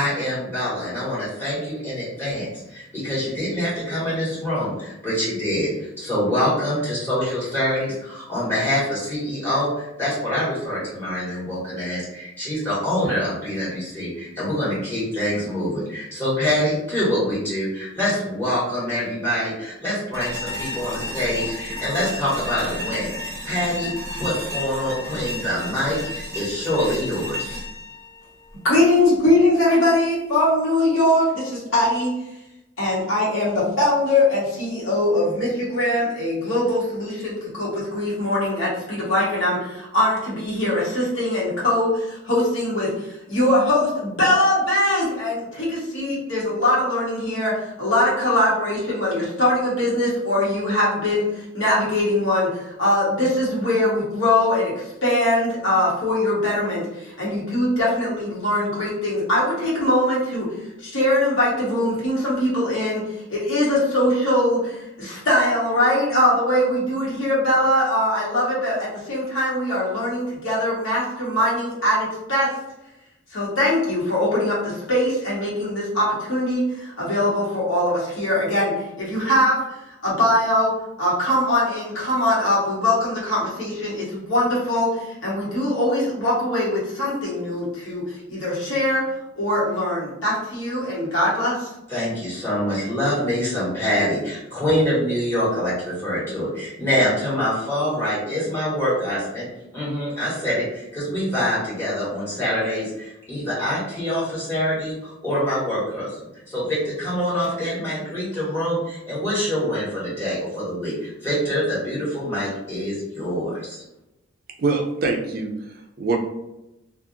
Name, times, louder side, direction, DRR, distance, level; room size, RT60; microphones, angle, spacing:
voice 1, 0.0-23.9 24.2-27.6 91.9-99.5 99.7-106.1 106.5-113.8, equal, 10° left, -9 dB, 1.3 m, -25 dB
sound 1, 20.1-29.2, left 1 dB, 15° right, 0.7 m, -32 dB
voice 2, 28.6-32.1 32.8-60.5 60.8-63.0 63.3-72.5 73.3-79.6 80.0-89.0 89.4-91.7, left 1 dB, 90° left, -6 dB, 1.2 m, -21 dB
voice 3, 114.6-116.2, right 3 dB, 50° right, 3 dB, 0.4 m, -24 dB
2.6 x 2.4 x 2.5 m, 0.90 s
head